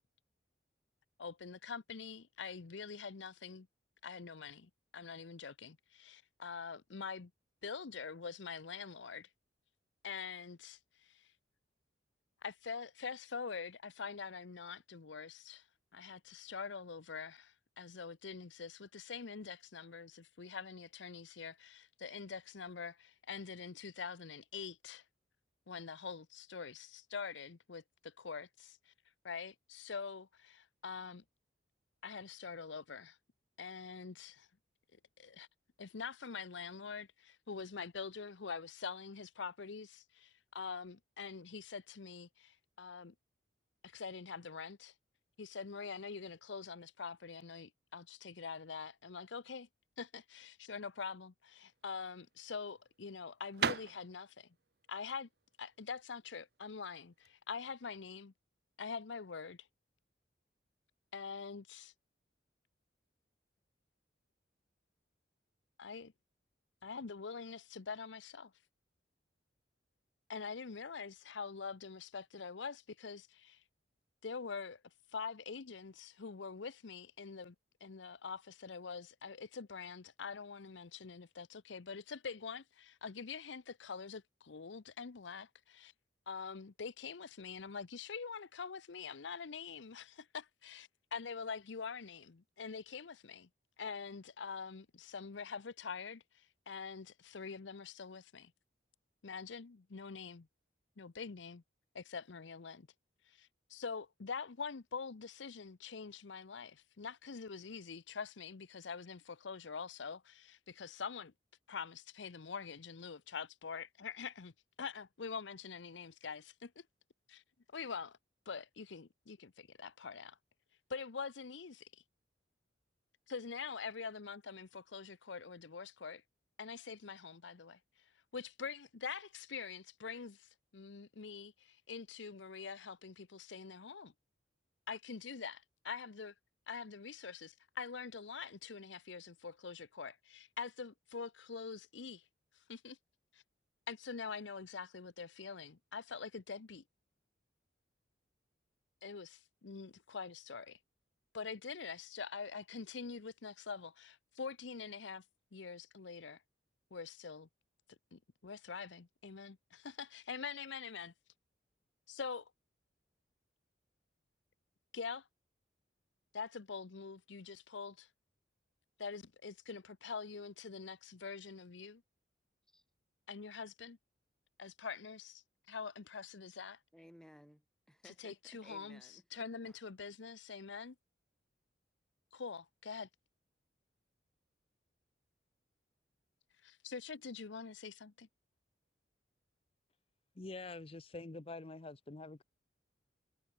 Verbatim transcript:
Opened the company. I really had nothing. I had no money. I'm not even joking. Uh, my builder was my landlord, and I fa- fast forward, I find out I'm not divorced. I had to start all over as though it didn't exist with the same index numbers. If we have any attorneys here, the index number ended in two thousand eight when the whole story started with the courts, right? So um, I had to start all over. And if not for my landlord, who was my builder, who I was selling his properties, um, and he said to me, um, because I didn't have the rent. He said, Maria, I know you're going to close on this property. I know you, I'll just take it out of that. I'm like, okay, sure, no problem. Um, so, you know, I really had nothing. I had, I, that's not true. I'm lying. I had my name, I had my word, and I, I had the willingness to bet on myself. And I didn't realize how loved and respected I was, because there were five agents who were with me in the in the office that I was. I, it's a brand. I don't want to mention it if that's okay, but it's a big one. I'll give you a hint. The colors are gold and black. Um, they came with me, and I'm like, "You sure you want to come with me? I'm not a name." And they were like, "You are a name," and they came with me. And um, some re- have retired, and three of them are still with me. Imagine, no name, no big name, except Maria Lind. So that one bold decision changed my life. Not because it was easy, trust me, because I was in foreclosure also, because someone promised to pay the mortgage in lieu of child support. We won't mention any names, guys. We won't, but you can you can figure that part out. But it wasn't easy, because now every other month I'm in foreclosure court or divorce court, and I saved my home, by the way, which bring that experience brings m- me into Maria helping people stay in their home. I can do that. I have the I have the resources. I learned a lot in two and a half years in foreclosure court as the foreclosee. And so now I know exactly what they're feeling. I felt like a deadbeat. It was n- quite a story. But I did it. I, st- I I continued with Next Level. fourteen and a half years later, we're still th- we're thriving. Amen. Amen, amen, amen. So, Gail, that's a bold move you just pulled. That is, it's going to propel you into the next version of you and your husband as partners. How impressive is that? Amen. To take two homes, Amen. Turn them into a business. Amen. Cool. Go ahead. Trisha, did you want to say something? Yeah, I was just saying goodbye to my husband. Have a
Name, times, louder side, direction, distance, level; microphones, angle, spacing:
voice 1, 1.2-3.7 4.0-7.3 7.6-9.3 10.0-11.3 12.4-15.6 15.9-25.0 25.7-28.9 29.2-31.2 32.0-33.2 33.6-34.5 35.2-35.5 35.8-43.1 43.8-44.9 45.4-49.7 50.0-54.5 54.9-55.3 55.6-58.3 58.8-59.7 61.1-61.9 65.8-66.1 66.8-68.5 70.3-73.6 74.2-74.8 75.1-77.5 77.8-85.9 86.3-93.5 93.8-98.5 99.2-100.5 101.0-101.6 101.9-102.9 103.3-111.3 111.7-114.5 114.8-116.9 117.3-117.4 117.7-118.2 118.5-120.4 120.9-121.9 123.3-126.2 126.6-127.8 128.3-134.1 134.9-136.3 136.7-142.2 142.7-143.0 143.3-143.4 143.9-146.8 149.0-150.8 151.3-155.2 155.5-156.4 156.9-157.5 158.1-161.1 162.1-162.5 164.9-165.3 166.3-168.1 169.0-172.0 173.3-174.0 174.6-176.8 178.0-181.0 182.3-183.1 186.6-188.3, left 5 dB, 75° left, 0.7 m, -45 dB
sound 1, 51.7-57.3, right 6 dB, 55° right, 0.8 m, -41 dB
voice 2, 176.9-179.2 179.6-179.7, equal, 5° left, 2.4 m, -59 dB
voice 3, 190.4-192.4, left 2 dB, 30° left, 0.6 m, -46 dB
head